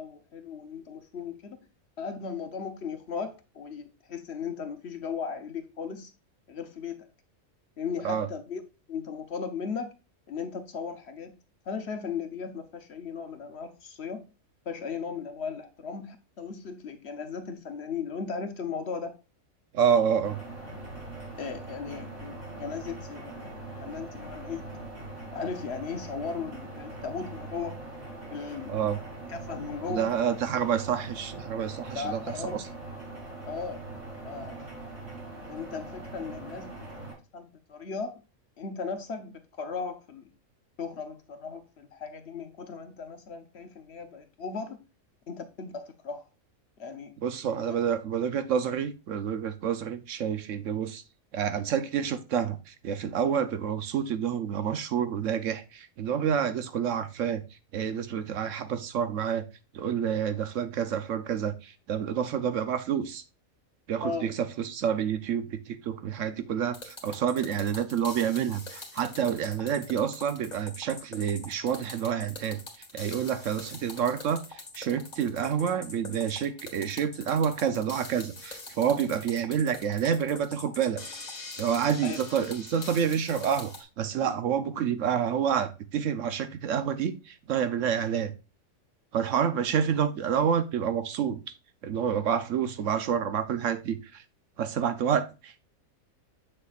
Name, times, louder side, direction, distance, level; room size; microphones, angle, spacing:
voice 1, 0.0-1.6 2.0-6.1 6.5-7.1 7.8-8.6 8.9-9.9 10.3-11.4 11.6-14.2 14.7-19.2 21.4-24.7 25.3-27.8 28.3-28.9 29.3-30.1 31.9-32.6 33.4-33.8 34.2-34.6 35.5-37.0 37.3-38.2 38.6-40.3 40.8-44.8 45.3-46.3 46.8-47.1 47.5-47.8 64.0-64.3 82.0-82.2, left 5 dB, 55° left, 1.0 m, -37 dB
voice 2, 19.7-20.4 28.7-29.0 29.9-32.6 47.2-51.0 51.3-57.4 57.7-59.4 59.7-63.2 63.9-72.6 72.9-81.0 81.6-88.3 89.1-91.4 91.8-94.2 94.6-95.6, right 8 dB, 65° right, 1.0 m, -28 dB
sound 1, 20.2-37.1, right 2 dB, 45° right, 3.4 m, -42 dB
sound 2, 66.7-83.8, left 3 dB, 30° left, 1.6 m, -44 dB
7.5 x 6.6 x 2.4 m
omnidirectional pair, 1.5 m